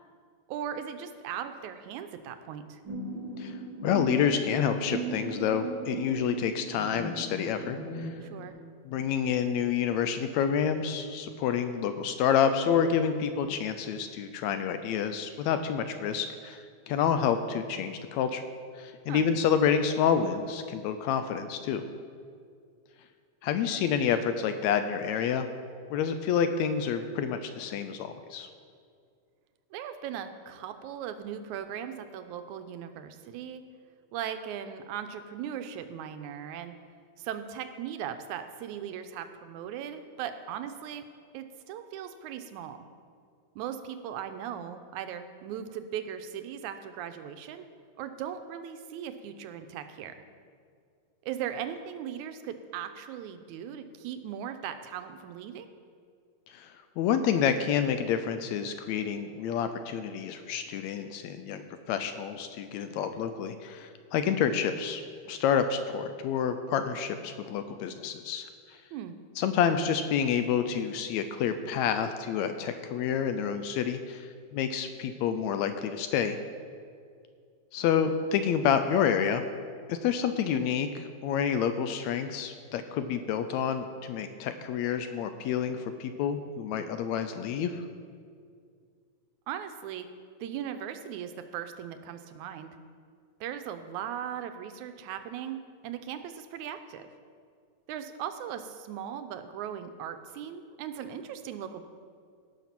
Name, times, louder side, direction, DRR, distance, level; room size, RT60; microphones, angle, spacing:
voice 1, 0.5-2.8 8.2-8.6 19.1-19.2 29.7-33.6 34.1-36.8 37.2-41.1 41.3-42.8 43.6-47.7 48.0-50.2 51.2-55.7 68.9-69.2 89.5-90.1 90.4-92.8 93.4-97.1 97.9-101.9, right 9 dB, 85° right, 8 dB, 2.1 m, -38 dB
sound 1, 2.8-8.5, right 2 dB, 45° right, 2.8 m, -38 dB
voice 2, 3.8-8.2 8.9-18.4 18.8-21.9 23.4-25.5 25.9-28.5 56.5-65.0 65.3-68.5 69.4-76.4 77.7-79.4 79.9-87.8, left 7 dB, 80° left, 9 dB, 1.8 m, -28 dB
17.0 x 5.9 x 5.9 m, 2.2 s
omnidirectional pair, 3.4 m